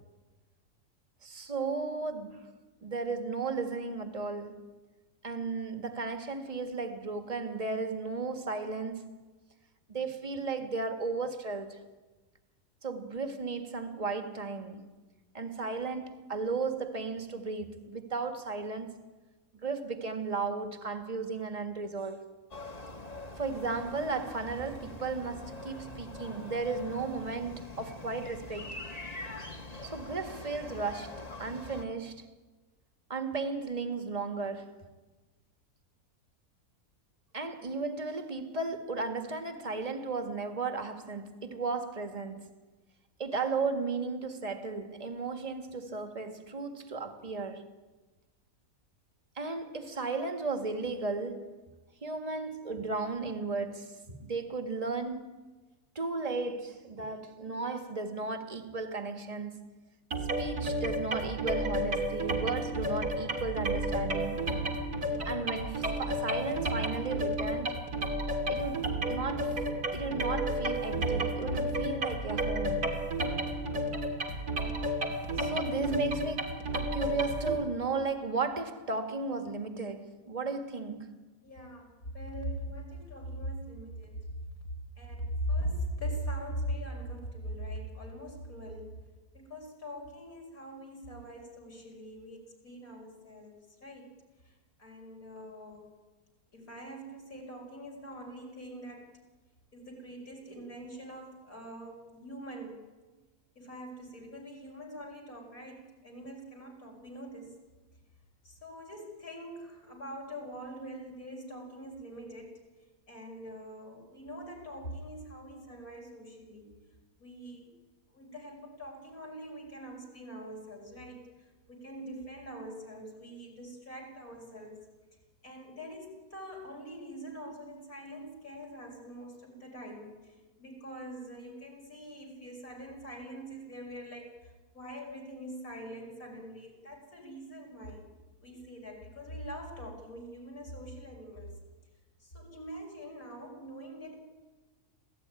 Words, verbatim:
So there is no listening at all, and the connection feels like broken. There is no silence. They feel like they are overstressed. So grief needs some quiet time, and silent allows the pains to breathe. Without silence, grief became loud, confusing, and unresolved. For example, at funeral, people must keep speaking. There is no moment of quiet respect. So grief feels rushed, unfinished, and pain lingers longer. And eventually, people would understand that silence was never absence, it was presence. It allowed meaning to settle, emotions to surface, truths to appear. And if silence was illegal, humans would drown in words. They could learn too late that noise does not equal connections, speech does not equal honesty, words do not equal the understanding. And when f- silence finally returned, it would not it would not feel empty. It would feel like a home. So this makes me curious to know, like, what if talking was limited? What do you think? Yeah, well, what if talking was limited? At first, this sounds very uncomfortable, right? Almost cruel. Because talking is how we survive socially, we explain ourselves, right? And uh, if I have to say, talking is the only thing that is the greatest invention of uh, human, if I have to say, because we humans only talk, right? Animals cannot talk, we know this. So just think about a world where there is talking is limited, and uh, we know that talking is how we survive socially. We, with the help of talking only, we can explain ourselves, right? We can defend ourselves. We distract ourselves, and that is the only reason also that silence scares us most of the time, because uh, you can see if a sudden silence is there, we are like, why everything is silent suddenly? That's the reason why we say that, because we love talking. We human are social animals. So imagine now knowing that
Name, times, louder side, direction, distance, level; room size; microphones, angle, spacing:
voice 1, 1.2-2.5 2.8-4.7 5.2-9.2 9.9-11.8 12.8-15.0 15.3-19.0 19.5-22.4 23.4-28.8 29.8-32.3 33.1-34.9 37.3-42.6 43.2-47.7 49.4-51.6 52.0-55.4 56.0-59.8 60.4-64.5 65.3-67.8 68.5-69.6 69.9-73.0 75.4-81.2, right 4 dB, 25° right, 1.8 m, -35 dB
sound 1, 22.5-31.8, left 2 dB, 25° left, 2.0 m, -44 dB
sound 2, 60.1-77.6, right 1 dB, 90° right, 3.4 m, -32 dB
voice 2, 81.4-84.3 85.0-89.0 89.3-94.1 94.4-94.5 94.8-96.0 96.5-99.1 99.7-102.8 103.6-107.6 108.4-112.6 113.1-116.8 117.2-117.7 118.1-124.9 125.4-138.0 138.4-141.6 142.2-144.2, equal, 70° left, 6.0 m, -42 dB
26.5 x 17.0 x 9.7 m
omnidirectional pair, 1.6 m